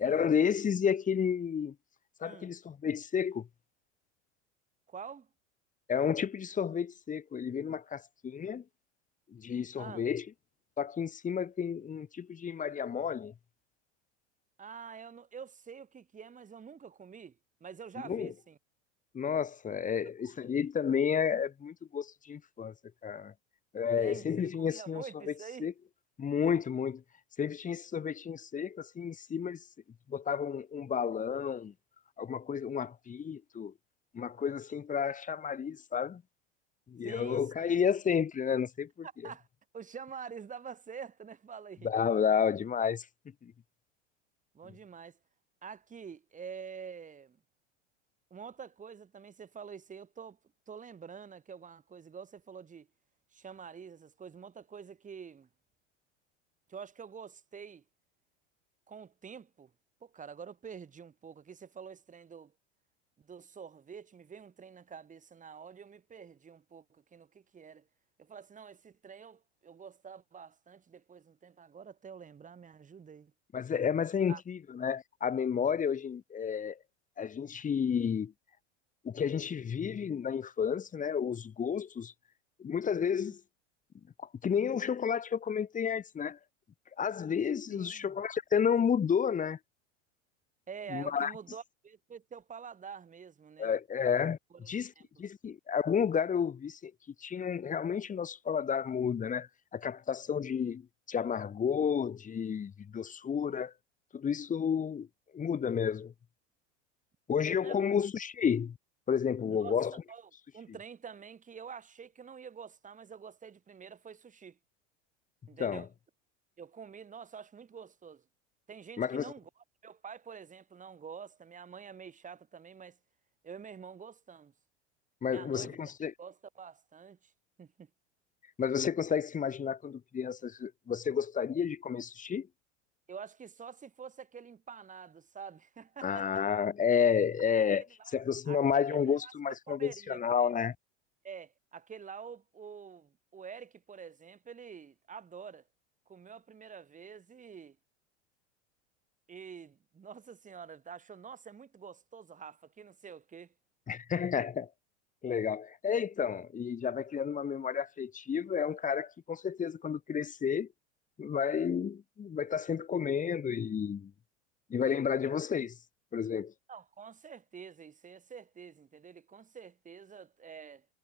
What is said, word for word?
Era um desses e aquele... Sabe hum. aquele sorvete seco? Qual? É um tipo de sorvete seco. Ele vem numa casquinha de sorvete, ah. só que em cima tem um tipo de Maria Mole. Ah, eu, não, eu sei o que, que é, mas eu nunca comi. Mas eu já não. vi, sim. Nossa, é, isso ali também é, é muito gosto de infância, cara. É, sempre tinha assim um sorvete seco. Muito, muito. Sempre tinha esse sorvetinho seco, assim, em cima eles botavam um, um balão, alguma coisa, um apito, uma coisa assim para chamariz, sabe? E Isso. eu caía sempre, né? Não sei porquê. O chamariz dava certo, né? Fala aí. Dava, dava, demais. Bom demais. Aqui, é... uma outra coisa também, você falou isso aí, eu tô, tô lembrando aqui alguma coisa, igual você falou de chamariz, essas coisas, uma outra coisa que, que eu acho que eu gostei com o tempo. Pô, cara, agora eu perdi um pouco aqui, você falou esse trem do, do sorvete, me veio um trem na cabeça na hora e eu me perdi um pouco aqui no que que era. Eu falei assim, não, esse trem eu, eu gostava bastante, depois de um tempo, agora até eu lembrar, me ajuda aí. Mas é, mas é incrível, né? A memória hoje, é, a gente, o que a gente vive na infância, né? Os gostos, muitas vezes, que nem o chocolate que eu comentei antes, né? Às vezes o chocolate até não mudou, né? É, mas... o que mudou às vezes foi seu paladar mesmo, né? É, é. Diz, que, diz que em algum lugar eu ouvi que tinha realmente o nosso paladar muda, né? A captação de, de amargor, de, de doçura, tudo isso muda mesmo. Hoje eu como sushi, por exemplo, eu Nossa, gosto muito de sushi. Um trem também que eu achei que eu não ia gostar, mas eu gostei de primeira foi sushi. Entendeu? Então, eu comi, nossa, eu acho muito gostoso. Tem gente que você... não gosta. Meu pai, por exemplo, não gosta. Minha mãe é meio chata também, mas eu e meu irmão gostamos. Mas Minha você consegue... gosta bastante. Mas você consegue se imaginar quando criança, você gostaria de comer sushi? Eu acho que só se fosse aquele empanado, sabe? Ah, é, é. Se aproxima mais de um gosto mais convencional, né? É, aquele lá, o, o, o Eric, por exemplo, ele adora. Comeu a primeira vez e... E, nossa senhora, achou, nossa, é muito gostoso, Rafa, aqui não sei o quê. Legal. É, então, e já vai criando uma memória afetiva, é um cara que, com certeza, quando crescer, vai vai estar sempre comendo e, e vai lembrar de vocês, por exemplo. Não, com certeza, isso aí é certeza, entendeu? Ele com certeza é,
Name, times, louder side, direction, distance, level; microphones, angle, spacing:
voice 1, 0.0-1.7 2.2-3.5 5.9-8.6 9.3-10.2 10.8-13.3 18.0-18.3 19.1-22.7 23.0-23.3 23.7-25.0 25.6-25.7 26.2-27.0 27.4-29.7 30.1-31.7 32.2-33.7 34.1-36.2 36.9-39.1 41.8-43.1 43.4-43.5 73.5-76.8 77.2-78.3 79.0-82.1 82.6-83.4 84.2-86.4 87.0-89.6 90.9-91.3 93.6-94.9 95.2-96.9 97.2-103.7 104.1-105.1 105.3-106.1 107.3-108.8 109.1-110.0 115.6-115.8 119.0-119.3 125.2-126.1 128.6-132.5 136.0-140.7 153.9-154.7 155.2-160.7 161.2-164.1 164.7-165.8 166.1-166.5, left 7 dB, 20° left, 1.6 m, -31 dB
voice 2, 2.2-2.5 4.9-5.3 9.8-10.1 14.6-18.6 20.2-20.3 24.0-25.7 37.0-37.4 39.2-39.5 39.7-41.9 44.5-45.2 45.6-47.4 48.3-50.4 50.7-52.9 53.3-55.5 56.7-57.8 58.9-59.7 60.0-62.5 63.2-67.9 68.2-73.3 74.3-74.4 83.2-83.3 87.7-88.1 90.7-93.7 95.0-95.1 107.6-107.9 109.5-114.6 115.5-115.9 116.6-118.2 118.7-119.5 119.8-123.0 123.4-124.5 125.3-125.8 126.2-127.3 127.6-127.9 133.1-136.4 138.0-138.1 138.5-139.3 139.7-140.5 141.2-145.6 146.1-147.8 149.3-153.5 166.7-170.9, right 6 dB, 20° right, 2.6 m, -47 dB
hypercardioid pair, 95°, 35 cm